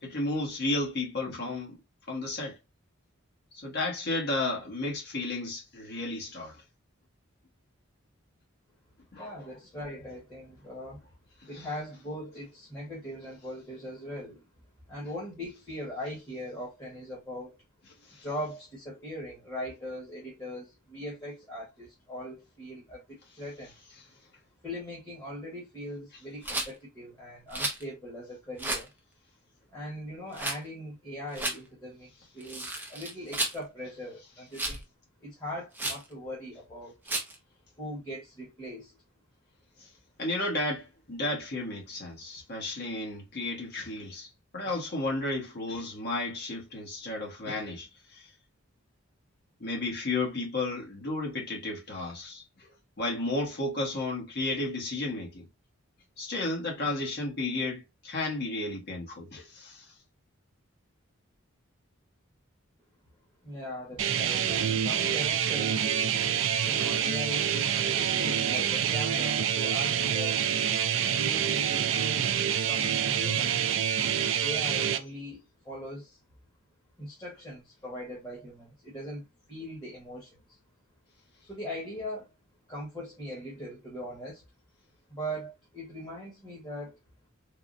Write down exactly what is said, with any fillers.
it removes real people from from the set. So that's where the mixed feelings really start. Yeah, that's right. I think uh, it has both its negatives and positives as well. And one big fear I hear often is about jobs disappearing. Writers, editors, V F X artists all feel a bit threatened. Filmmaking already feels very competitive and unstable as a career. And you know, adding A I into the mix feels a little extra pressure. Don't you think? It's hard not to worry about who gets replaced. And you know that that fear makes sense, especially in creative fields. But I also wonder if roles might shift instead of vanish. Maybe fewer people do repetitive tasks, while more focus on creative decision making. Still, the transition period can be really painful. Yeah, that's right. And some characters in non A I based scripts like the cameras, they aren't there. Maybe we lose some human touch. A I only follows instructions provided by humans. It doesn't feel the emotions. So the idea comforts me a little, to be honest, but it reminds me that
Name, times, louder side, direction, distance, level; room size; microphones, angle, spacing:
voice 1, 0.0-1.8 2.1-2.6 3.5-6.6 9.1-9.5 11.4-11.7 18.1-18.3 39.8-39.9 40.2-44.3 44.5-48.3 49.6-52.7 53.0-55.5 56.2-59.9, left 2 dB, 50° left, 1.2 m, -33 dB
voice 2, 9.2-11.0 11.5-14.4 14.9-17.6 18.2-23.7 24.6-28.9 29.7-34.8 35.2-36.9 37.8-39.0 63.4-66.2 66.6-70.4 71.1-72.3 72.7-73.7 74.4-76.2 77.0-80.6 81.5-82.3 82.7-84.4 85.1-87.0, equal, 20° left, 1.1 m, -40 dB
Rattle, 26.4-26.7 27.5-27.8 28.6-28.9 30.3-30.6 31.3-31.6 32.4-33.6 34.5-34.8 35.7-36.0 37.1-37.3, right 2 dB, 10° right, 0.5 m, -32 dB
sound 1, 64.0-75.0, right 8 dB, 65° right, 0.4 m, -27 dB
3.5 x 2.1 x 2.5 m
head